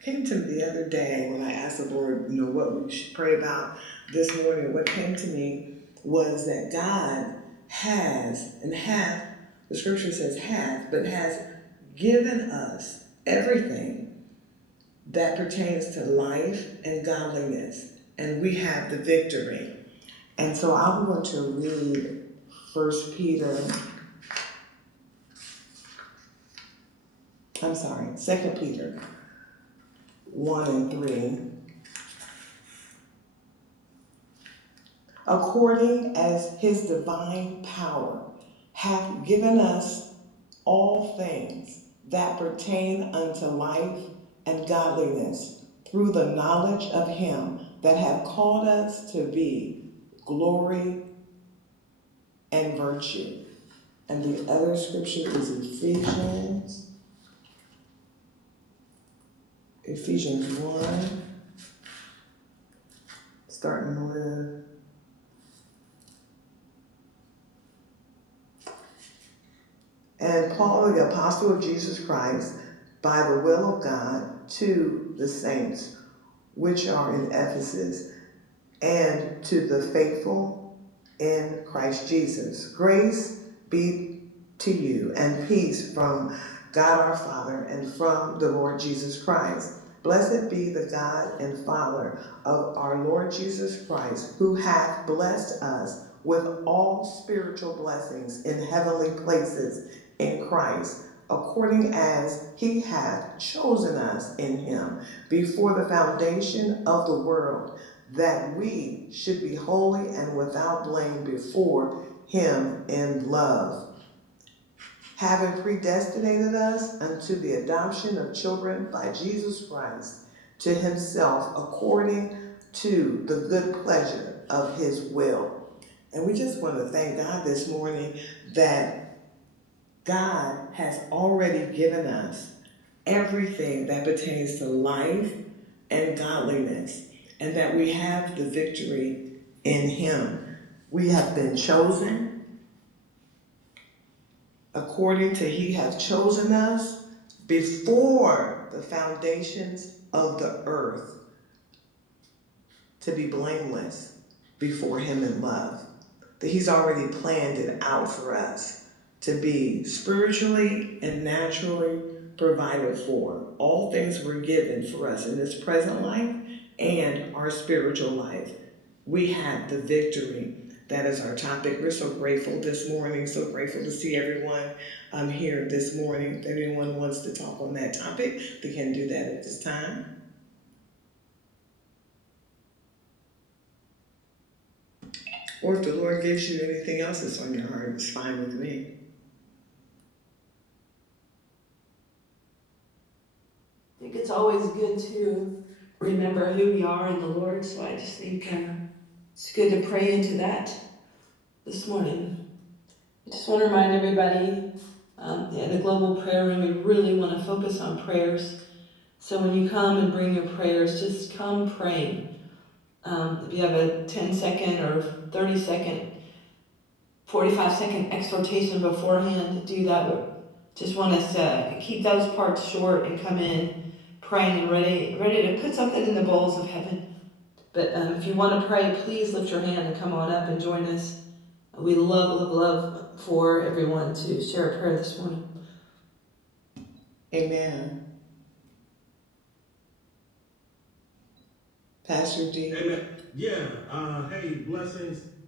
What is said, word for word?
came to me the other day when I asked the Lord, you know, what we should pray about this morning. What came to me was that God has, and hath, the scripture says hath, but has given us everything that pertains to life and godliness, and we have the victory. And so I'm going to read First Peter, I'm sorry, Second Peter one and three. According as his divine power hath given us all things that pertain unto life and godliness, through the knowledge of him that hath called us to be glory and virtue. And the other scripture is Ephesians. Ephesians one, starting with and Paul, the apostle of Jesus Christ, by the will of God, to the saints which are in Ephesus, and to the faithful in Christ Jesus. Grace be to you, and peace from God our Father and from the Lord Jesus Christ. Blessed be the God and Father of our Lord Jesus Christ, who hath blessed us with all spiritual blessings in heavenly places in Christ, according as he hath chosen us in him before the foundation of the world, that we should be holy and without blame before him in love, having predestinated us unto the adoption of children by Jesus Christ to himself, according to the good pleasure of his will. And we just want to thank God this morning that God has already given us everything that pertains to life and godliness, and that we have the victory in him. We have been chosen according to he hath chosen us before the foundations of the earth to be blameless before him in love. That he's already planned it out for us to be spiritually and naturally provided for. All things were given for us in this present life and our spiritual life. We have the victory. That is our topic. We're so grateful this morning, so grateful to see everyone um, here this morning. If anyone wants to talk on that topic, they can do that at this time. Or if the Lord gives you anything else that's on your heart, it's fine with me. I think it's always good to remember who we are in the Lord, so I just think uh, it's good to pray into that this morning. I just want to remind everybody um, in the global prayer room, we really want to focus on prayers. So when you come and bring your prayers, just come praying. Um, if you have a ten second or thirty second, forty-five second exhortation beforehand, do that. But just want us to keep those parts short and come in praying and ready, ready to put something in the bowls of heaven. But um, if you want to pray, please lift your hand and come on up and join us. We love, love, love for everyone to share a prayer this morning. Amen. Pastor D. Amen. Yeah. Uh, hey, blessings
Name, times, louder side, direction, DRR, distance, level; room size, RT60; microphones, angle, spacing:
voice 1, 0.0-5.6 6.0-7.3 7.7-9.2 9.7-13.0 13.3-14.0 15.1-17.8 18.2-19.7 20.0-22.1 22.5-24.0 24.2-24.4 25.4-26.0 26.5-26.6 27.5-29.5 30.3-31.4 31.8-32.9 34.4-34.6 35.1-38.2 38.7-40.0 40.7-41.6 42.0-44.1 44.5-45.5 45.9-49.7 50.3-51.0 52.5-53.3 54.1-56.8 59.8-61.3 61.6-62.1 63.1-63.2 63.5-64.5 68.6-68.7 69.0-69.1 70.2-72.7 73.0-74.2 74.5-76.0 76.6-78.3 78.8-80.5 81.2-83.3 83.7-83.9 84.6-89.7 90.0-95.9 96.2-100.9 101.3-111.9 112.3-113.8 114.8-125.5 126.1-128.9 130.1-132.5 133.1-135.3 135.9-139.1 139.6-140.6 140.9-142.3 144.7-146.9 147.5-149.9 150.1-151.0 153.0-154.1 154.6-155.7 156.4-158.7 159.2-162.0 162.4-168.5 169.1-170.5 170.9-180.0 185.3-188.9 237.3-237.9 242.0-242.8, right 2 dB, 35° right, 0 dB, 0.4 m, -26 dB
voice 2, 194.0-195.5 196.0-198.8 199.4-200.8 201.7-202.3 203.3-204.6 205.2-208.5 209.2-212.2 213.0-216.0 217.3-220.2 220.8-223.7 224.2-227.0 227.7-231.1 231.8-232.8 233.2-235.4, equal, 20° left, -5 dB, 0.7 m, -25 dB
voice 3, 243.3-245.2, equal, ahead, -9 dB, 1.2 m, -31 dB
2.8 x 2.7 x 2.4 m, 0.89 s
head